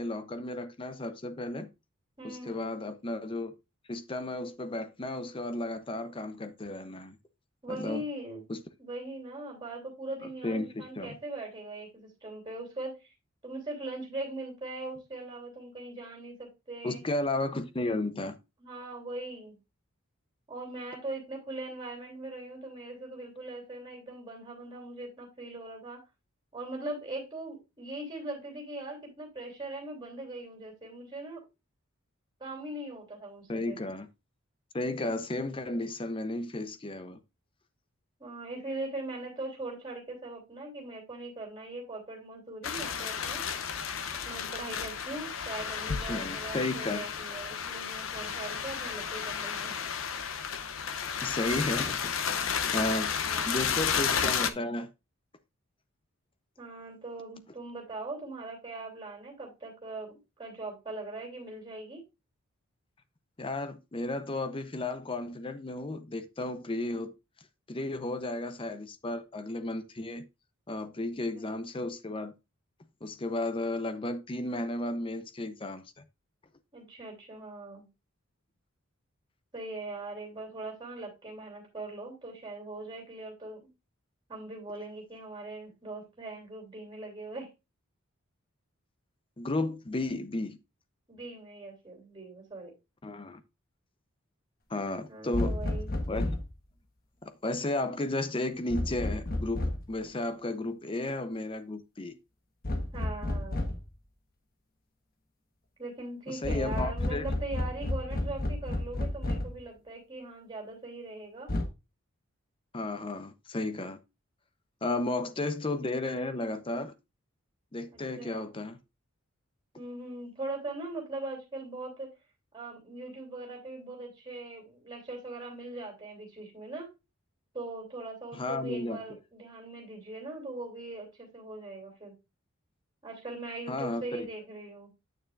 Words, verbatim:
Locker में रखना है सबसे पहले, उसके हम्म बाद अपना जो सिस्टम है उस पर बैठना है, उसके बाद लगातार काम करते रहना है, वही मतलब उस पे वही ना, बार बार पूरा दिन यार सेम इंसान सिस्टम। कैसे बैठेगा एक सिस्टम पे। उसके बाद तुम्हें सिर्फ लंच ब्रेक मिलता है, उसके अलावा तुम कहीं जा नहीं सकते। उसके अलावा कुछ नहीं बनता। हाँ वही। और मैं तो इतने खुले एनवायरनमेंट में रही हूँ, तो मेरे से तो बिल्कुल ऐसे ना एकदम बंधा बंधा मुझे इतना फील हो रहा था। और मतलब एक तो यही चीज लगती थी कि यार कितना प्रेशर है, मैं बंध गई हूँ जैसे, मुझे ना काम ही नहीं होता था मुझसे सही फिर। कहा, सही कहा, सेम कंडीशन मैंने भी फेस किया है वो। हाँ इसीलिए फिर मैंने तो छोड़ छाड़ के सब अपना, कि मेरे को नहीं करना ये कॉर्पोरेट मजदूरी, मैं तो अपना मैं पढ़ाई करती हूँ, चार फैमिली का हम्म, मेरा सही ऐसे ही कहा। रहती है, इसलिए मैं छोड़ छाड़ के अपने लग गई पढ़ाई में। सही है। हाँ, देखो फिर क्या होता है। हाँ तो तुम बताओ तुम्हारा क्या प्लान है, कब तक अ, का जॉब का लग रहा है कि मिल जाएगी। यार मेरा तो अभी फिलहाल कॉन्फिडेंट में हूँ, देखता हूँ प्री हो प्री हो जाएगा शायद इस बार, अगले मंथ ही प्री के हम्म। एग्जाम्स है, उसके बाद उसके बाद अ, लगभग तीन महीने बाद मेंस के एग्जाम्स है। अच्छा अच्छा हाँ। सही है यार, एक बार थोड़ा सा ना लग के मेहनत कर लो तो शायद हो जाए क्लियर, तो हम भी बोलेंगे कि हमारे दोस्त हैं ग्रुप डी में लगे हुए। Group B B. बी में, यस यस बी में, सॉरी। हाँ हाँ। हाँ तो तो वही। वै- वैसे आपके जस्ट एक नीचे है ग्रुप, वैसे आपका ग्रुप ए है और मेरा ग्रुप बी। हाँ हाँ। लेकिन तो ठीक है सही है, यार, मॉक मतलब टेस्ट। तैयारी गवर्नमेंट जॉब की कर लोगे तो मेरे को भी लगता है कि हाँ ज्यादा सही रहेगा। हाँ हाँ, सही कहा, मॉक टेस्ट तो दे रहे हैं लगातार, देखते हैं अच्छा। क्या होता है। हम्म हम्म, थोड़ा सा ना मतलब आजकल बहुत यूट्यूब वगैरह पे भी बहुत अच्छे लेक्चर्स वगैरह मिल जाते हैं बीच बीच में ना, तो थोड़ा सा उसको हाँ, भी मिल एक बार जाते हैं। ध्यान में दीजिए ना, तो वो भी अच्छे से हो जाएगा फिर। आजकल मैं हाँ यूट्यूब हाँ, से ही सही। देख रही हूँ।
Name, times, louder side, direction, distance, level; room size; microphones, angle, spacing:
voice 1, 0.0-1.7 2.2-3.5 3.9-7.2 7.7-8.0 8.5-8.6 10.4-11.2 16.8-18.4 33.5-34.1 34.7-37.2 46.0-47.1 51.2-53.1 53.5-54.9 63.4-67.1 67.7-70.3 70.7-72.4 73.0-75.9 89.4-90.6 93.0-93.4 94.7-95.5 96.1-96.3 97.2-102.2 106.3-107.2 112.7-114.0 114.8-116.9 117.7-118.8 128.3-129.0 133.7-134.3, left 2 dB, 25° left, 0.7 m, -33 dB
voice 2, 2.2-2.7 7.6-8.4 8.8-13.1 13.4-17.0 18.6-19.6 20.5-26.0 26.5-31.4 32.4-33.8 38.2-43.4 44.2-49.8 53.1-53.5 56.6-62.0 71.3-71.6 76.7-77.9 79.5-83.7 84.3-87.5 91.1-92.7 95.1-95.9 102.9-103.7 105.8-111.5 117.9-118.5 119.7-122.1 122.5-126.9 127.5-132.1 133.0-134.9, right 2 dB, 20° right, 3.0 m, -41 dB
sound 1, 42.6-54.5, left 7 dB, 65° left, 0.6 m, -32 dB
sound 2, 95.3-96.5 98.7-99.9 102.6-103.9 106.4-109.6 111.5-111.7, left 1 dB, 45° left, 1.3 m, -31 dB
9.2 x 6.4 x 2.5 m
head